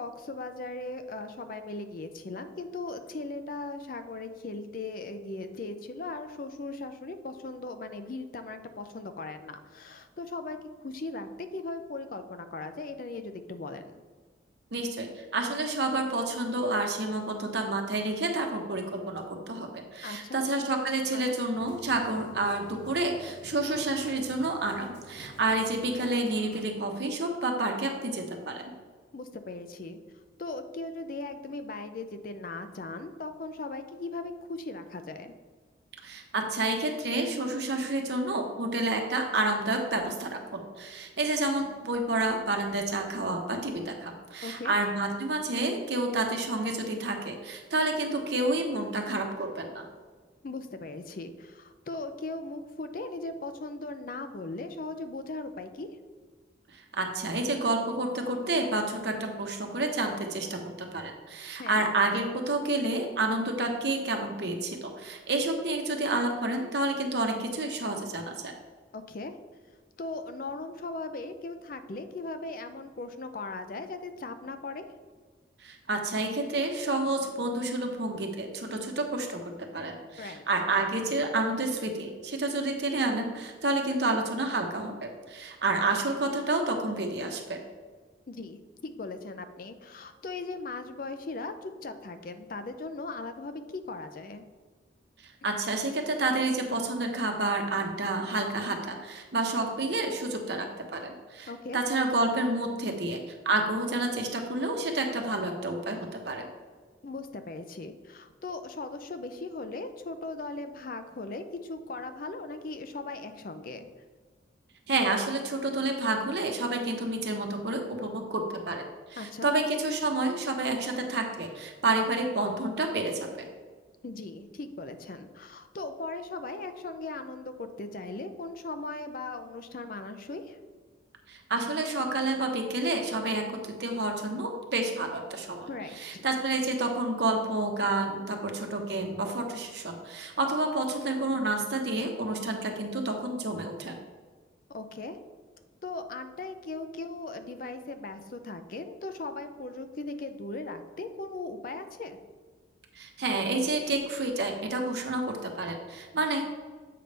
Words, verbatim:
কক্সবাজারে আ সবাই মিলে গিয়েছিলাম। কিন্তু ছেলেটা সাগরে খেলতে গিয়ে চেয়েছিল। আর শ্বশুর-শাশুড়ি পছন্দ মানে ভিড় তেমন একটা পছন্দ করেন না। তো সবাইকে খুশি রাখতে কিভাবে পরিকল্পনা করা যায় এটা নিয়ে যদি একটু বলেন? নিশ্চয়ই। আসলে সবার পছন্দ আর সীমাবদ্ধতা মাথায় রেখে তারপর পরিকল্পনা করতে হবে। আচ্ছা। তাছাড়া সকালে ছেলের জন্য সাগর আর দুপুরে শ্বশুর-শাশুড়ির জন্য আরাম। আর এই যে বিকালে নিরিবিলি কফি শপ বা পার্কে আপনি যেতে পারেন। বুঝতে পেরেছি। তো কেউ যদি একদমই বাইরে যেতে না চান তখন সবাইকে কিভাবে খুশি রাখা যায়? আচ্ছা, এক্ষেত্রে শ্বশুর-শাশুড়ির জন্য হোটেলে একটা আরামদায়ক ব্যবস্থা রাখুন। এই যে যেমন বই পড়া, বারান্দায় চা খাওয়া বা টিভি দেখা। ওকে। আর মাঝে, মাঝে কেউ তাদের সঙ্গে যদি থাকে, তাহলে কিন্তু কেউই মনটা খারাপ করবেন না। বুঝতে পেরেছি। তো কেউ মুখ ফুটে নিজের পছন্দ না বললে সহজে বোঝার উপায় কি? আচ্ছা, এই যে গল্প করতে, করতে বা ছোট একটা প্রশ্ন করে জানতে চেষ্টা করতে পারেন। হ্যাঁ। আর আগের কোথাও গেলে আনন্দটা কে কেমন পেয়েছিল, এসব নিয়ে যদি আলাপ করেন তাহলে কিন্তু অনেক কিছুই সহজে জানা যায়। ওকে। তো নরম স্বভাবের কেউ থাকলে কিভাবে এমন প্রশ্ন করা যায় যাতে চাপ না পড়ে? আচ্ছা, এক্ষেত্রে সহজ বন্ধুসুলভ ভঙ্গিতে ছোট, ছোট প্রশ্ন করতে পারেন। রাইট। আর আগে যে আনন্দের স্মৃতি সেটা যদি টেনে আনেন তাহলে কিন্তু আলোচনা হালকা হবে। আর আসল কথাটাও তখন বেরিয়ে আসবে। জি, ঠিক বলেছেন আপনি। তো এই যে মাঝবয়সীরা চুপচাপ থাকেন, তাদের জন্য আলাদাভাবে কি করা যায়? আচ্ছা, সেক্ষেত্রে তাদের এই যে পছন্দের খাবার, আড্ডা, হালকা হাঁটা বা শপিং এর সুযোগটা রাখতে পারেন। ওকে। তাছাড়া গল্পের মধ্যে দিয়ে আগ্রহ জানার চেষ্টা করলেও সেটা একটা ভালো একটা উপায় হতে পারে। বুঝতে পেরেছি। তো সদস্য বেশি হলে ছোট দলে ভাগ হলে কিছু করা ভালো নাকি সবাই একসঙ্গে? হ্যাঁ, আসলে ছোট দলে ভাগ হলে সবাই কিন্তু নিজের মতো করে উপভোগ করতে পারে। আচ্ছা। তবে কিছু সময় সবাই একসাথে থাকলে পারিবারিক বন্ধনটা বেড়ে যাবে। জি, ঠিক বলেছেন। তো পরে সবাই একসঙ্গে আনন্দ করতে চাইলে কোন সময় বা অনুষ্ঠান মানানসই? আসলে সকালে বা বিকেলে সবাই একত্রিত হওয়ার জন্য বেশ ভালো একটা সময়। রাইট। তারপরে এই যে তখন গল্প, গান, তারপর ছোট গেম বা ফটো সেশন অথবা পছন্দের কোনো নাস্তা দিয়ে অনুষ্ঠানটা কিন্তু তখন জমে ওঠে। ওকে। তো আড্ডায় কেউ কেউ ডিভাইসে ব্যস্ত থাকে, তো সবাই প্রযুক্তি থেকে দূরে রাখতে কোনো উপায় আছে? হ্যাঁ, এই যে টেক ফ্রি টাইম এটা ঘোষণা করতে পারেন। মানে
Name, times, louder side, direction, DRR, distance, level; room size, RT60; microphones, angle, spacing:
voice 1, 0.0-14.0 20.0-20.4 21.1-21.4 29.1-30.0 30.4-35.3 44.4-44.7 50.4-55.9 61.6-61.8 68.9-69.4 70.0-74.8 80.2-80.4 83.9-84.2 88.3-94.4 101.5-101.8 107.0-113.9 119.2-119.5 124.0-130.6 135.7-136.2 144.7-145.2 145.8-152.2, left 3 dB, 50° left, 9 dB, 0.5 m, -38 dB
voice 2, 14.7-28.6 36.0-49.8 56.7-68.5 75.6-87.6 95.4-106.0 106.2-106.4 114.9-118.8 119.1-123.5 131.3-133.5 133.8-135.7 136.0-143.9 153.0-156.5, right 2 dB, 70° right, 3 dB, 0.9 m, -29 dB
Musical instrument, 21.5-26.6, left 1 dB, 70° left, 2.1 m, -48 dB
7.6 x 5.2 x 3.4 m, 1.4 s
head